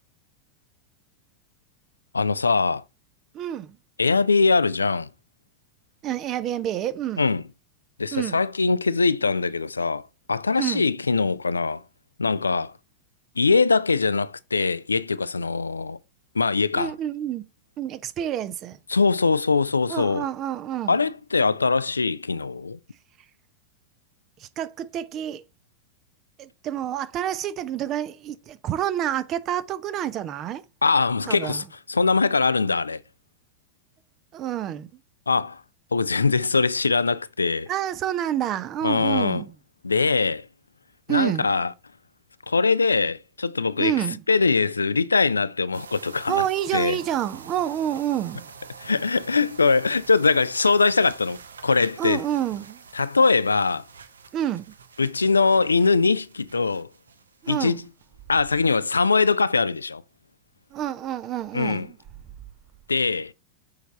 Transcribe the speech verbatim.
あのさ、うん。エアビーあるじゃん。うん、Airbnb? うん。うん。でさ、うん。最近気づいたんだけどさ、新うん。しい機能かな。なんか、家だけじゃなくて、家っていうかその、まあ家うん。か。うん。うん。うん。エクスペリエンス。そうそうそうそううん。うそう。ん。うん。あれって新しい機能？比較的、でも新しいってどれぐらい、いコロナ明けた後ぐらいじゃないああ、もう結構そ、多分。そんな前からあるんだ、あれ。うん。あ、僕全然それ知らなくて。ああ、そうなんだ。ううん。ん。で、なんうん。か、これで、ちょっと僕、エクスうん。ペリエンス売りたいなって思うことがあっおー、いいじゃん、いいて、じゃん。うんうんうん。これ、ちょっとなんか相談したかったの。これっうて、んうん。例えば、うん。うちの犬にひきと、うん。一、あ、先にはサモエドカフェあるでしょ？うんうんうんうん。うん。で、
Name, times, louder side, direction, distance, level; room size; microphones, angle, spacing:
voice 1, 2.1-2.8 4.0-5.1 7.2-7.4 8.0-11.8 12.2-12.7 13.4-16.0 16.3-16.9 18.9-20.3 20.9-22.8 30.8-31.6 31.9-33.0 35.3-35.6 35.9-37.7 38.8-39.4 39.8-40.5 41.1-41.7 42.5-43.9 44.3-46.4 46.7-47.0 48.8-52.2 53.0-53.9 55.0-56.9 57.5-57.8 58.3-60.0 61.5-61.9 62.9-63.3, left 4 dB, 75° left, 0.3 m, -22 dB
voice 2, 3.3-3.8 6.0-7.3 8.1-8.4 10.6-10.9 16.7-17.4 17.8-18.8 19.9-21.0 23.2-23.3 24.4-25.4 26.4-30.6 31.2-31.7 34.3-35.0 37.7-39.5 41.1-41.5 43.8-44.2 46.3-48.5 52.0-52.8 54.3-54.7 57.4-57.8 60.7-62.0, right 11 dB, 35° right, 0.7 m, -28 dB
sound 1, 45.7-58.1 58.3-58.7 59.0-59.1, right 6 dB, 70° right, 0.7 m, -46 dB
6.7 x 4.6 x 4.0 m
figure-of-eight pair, 90°, 0 cm